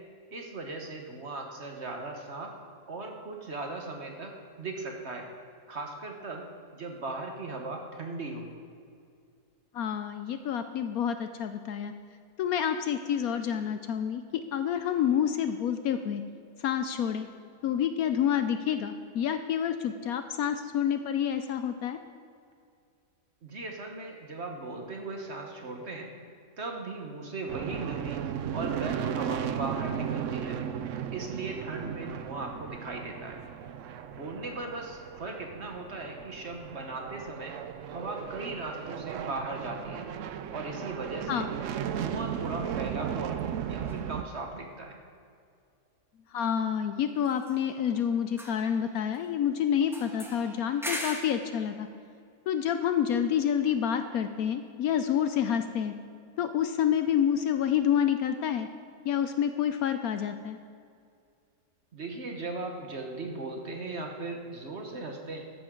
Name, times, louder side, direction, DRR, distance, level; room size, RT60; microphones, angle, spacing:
voice 1, 0.3-2.5 2.9-5.3 5.7-6.5 6.7-8.5 23.4-26.1 26.6-28.2 28.5-30.6 31.1-33.4 34.1-37.5 37.9-40.1 40.5-41.5 41.8-43.4 43.7-45.0 61.9-65.5, right 3 dB, 45° right, 2 dB, 1.4 m, -38 dB
voice 2, 9.7-11.9 12.4-16.2 16.6-17.3 17.6-22.0 41.3-41.5 46.3-51.9 52.5-55.9 56.4-58.7 59.0-60.6, left 9 dB, 70° left, 9 dB, 1.0 m, -28 dB
sound 1, 27.5-44.2, right 9 dB, 70° right, 0.7 m, -36 dB
sound 2, 43.9-44.1 47.2-48.0 48.3-49.4 49.9-51.4, equal, ahead, 1.0 m, -40 dB
14.0 x 10.5 x 3.8 m, 2.3 s
omnidirectional pair, 1.8 m